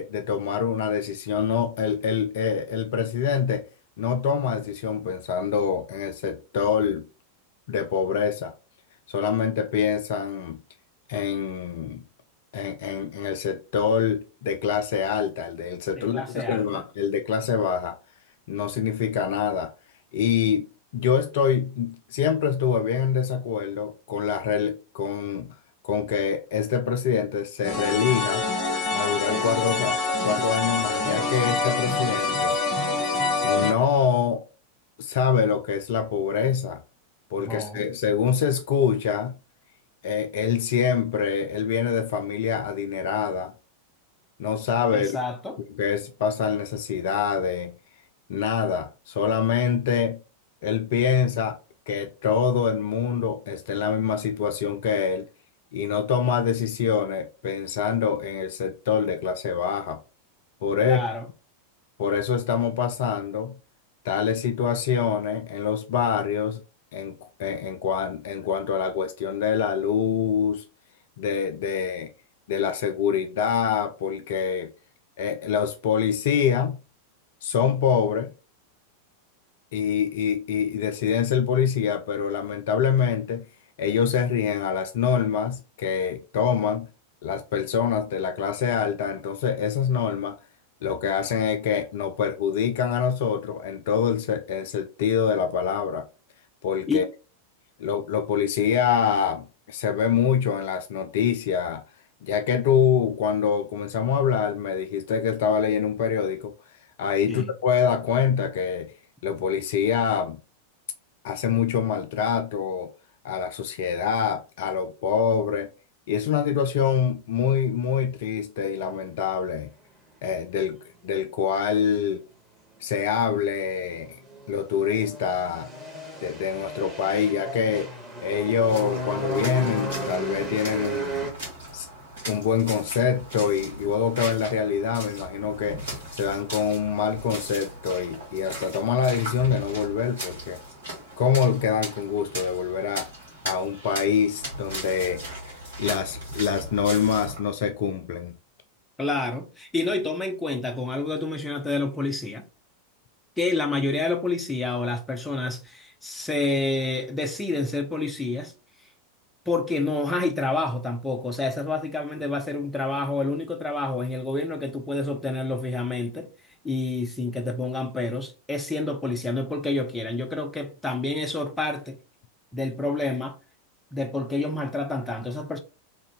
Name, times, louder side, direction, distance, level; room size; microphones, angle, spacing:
voice 1, 0.0-3.6 4.0-7.1 7.7-8.5 9.1-10.6 11.1-12.0 12.5-18.0 18.5-19.7 20.1-20.7 20.9-25.6 25.8-28.4 28.9-32.6 33.4-34.4 35.0-36.8 37.3-39.4 40.0-43.5 44.4-45.2 45.7-47.8 48.3-50.2 50.6-51.6 51.9-55.3 55.7-60.0 60.6-61.0 62.0-63.6 64.0-66.6 66.9-70.6 71.2-72.1 72.5-74.7 75.2-76.8 77.4-78.3 79.7-83.5 83.8-86.9 87.2-90.4 90.8-96.1 96.6-97.0 97.8-101.8 102.2-106.5 107.0-108.9 109.2-110.4 111.2-112.9 113.2-115.7 116.1-119.7 120.2-120.8 121.0-122.2 122.8-124.2 124.5-125.7 126.2-127.9 128.2-131.3 131.7-131.9 132.3-135.8 136.1-140.6 141.2-143.1 143.4-145.2 145.8-148.4, left 7 dB, 55° left, 0.3 m, -25 dB
voice 2, 16.0-16.8 37.5-37.8 44.9-45.6 60.8-61.3 96.9-97.1 107.3-107.5 149.0-152.4 153.4-158.5 159.5-166.3 166.6-172.0 172.5-173.4 173.9-175.6, left 3 dB, 5° left, 0.8 m, -28 dB
sound 1, 27.6-33.7, left 3 dB, 35° left, 1.0 m, -26 dB
sound 2, 123.7-131.3, right 1 dB, 15° right, 1.6 m, -34 dB
Footsteps Puddles D, 128.6-147.4, right 1 dB, 65° right, 1.9 m, -38 dB
3.4 x 2.6 x 3.6 m
figure-of-eight pair, 90°, 0 cm